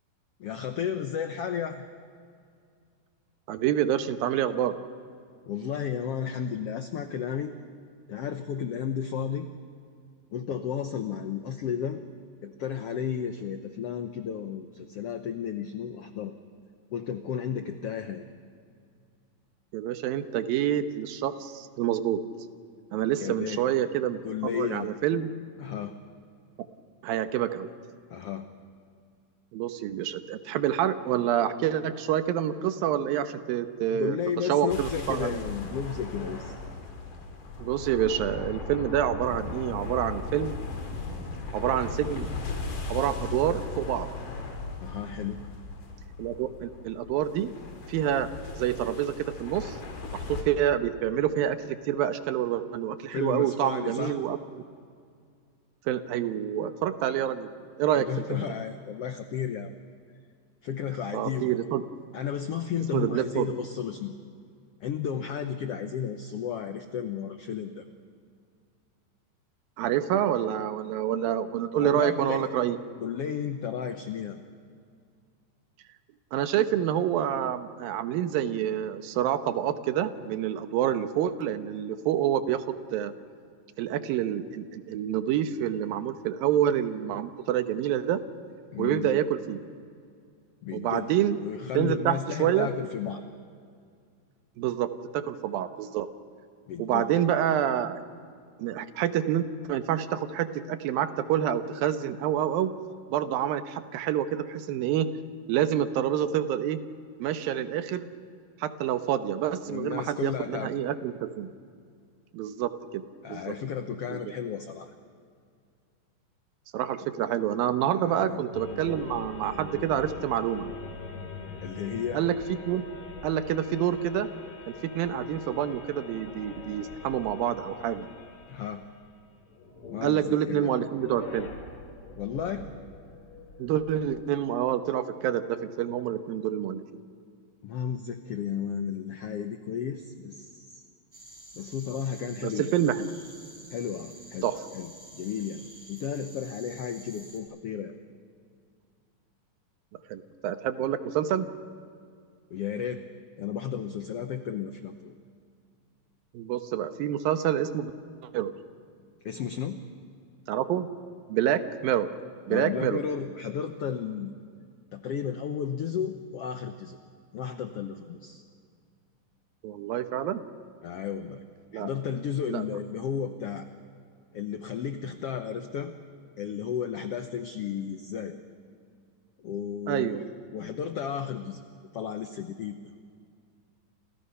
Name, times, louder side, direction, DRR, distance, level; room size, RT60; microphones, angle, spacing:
voice 1, 0.4-1.8 5.4-7.5 8.1-9.5 10.3-12.0 12.4-16.3 16.9-18.3 23.2-23.6 24.2-24.9 25.6-25.9 28.1-28.5 33.9-36.6 44.8-45.4 53.1-54.2 57.9-59.7 60.6-61.5 62.1-64.1 64.8-67.8 71.7-72.5 73.0-74.4 88.7-89.2 90.6-91.1 91.4-93.2 96.7-97.1 109.7-110.7 113.2-114.9 118.0-118.4 121.6-122.2 128.5-128.8 129.9-130.2 130.5-130.7 132.1-132.7 137.6-140.8 141.5-142.7 143.7-147.9 152.5-153.0 153.4-155.1 159.2-159.8 162.5-164.3 164.9-167.0 167.3-168.4 170.8-171.4 171.7-173.7 174.3-175.9 176.4-178.4 179.4-180.2 180.5-181.6 181.9-182.8, left 8 dB, 90° left, 7 dB, 1.3 m, -33 dB
voice 2, 3.5-4.7 19.7-22.2 22.9-25.3 27.0-27.7 29.5-35.4 37.6-40.5 41.5-42.3 42.9-44.1 46.2-47.5 47.9-49.8 50.1-51.6 51.8-54.6 55.9-57.5 57.8-58.5 61.1-61.8 62.9-63.5 69.8-72.8 76.3-83.1 83.8-88.2 88.8-89.6 90.7-91.4 91.7-92.7 94.6-96.1 96.8-98.0 98.6-102.8 103.1-105.1 105.5-106.8 107.2-108.1 108.6-111.5 112.3-113.0 113.3-113.5 114.1-114.2 116.7-120.7 122.1-122.8 123.2-124.3 124.7-128.1 130.0-131.5 133.6-136.8 142.4-143.1 144.4-144.6 150.1-151.5 156.3-157.9 158.3-158.5 160.5-160.9 161.3-162.1 162.5-163.0 169.6-170.4 171.7-171.9 172.5-172.6 179.9-180.2, right 10 dB, 85° right, 10 dB, 2.8 m, -27 dB
sound 1, 34.7-50.4, left 3 dB, 65° left, 4.4 m, -37 dB
sound 2, 118.5-130.2 130.5-134.2, left 3 dB, 40° left, 3.6 m, -43 dB
sound 3, 141.1-147.4, right 1 dB, 5° right, 4.2 m, -49 dB
29.5 x 27.5 x 5.6 m, 2.3 s
omnidirectional pair, 4.1 m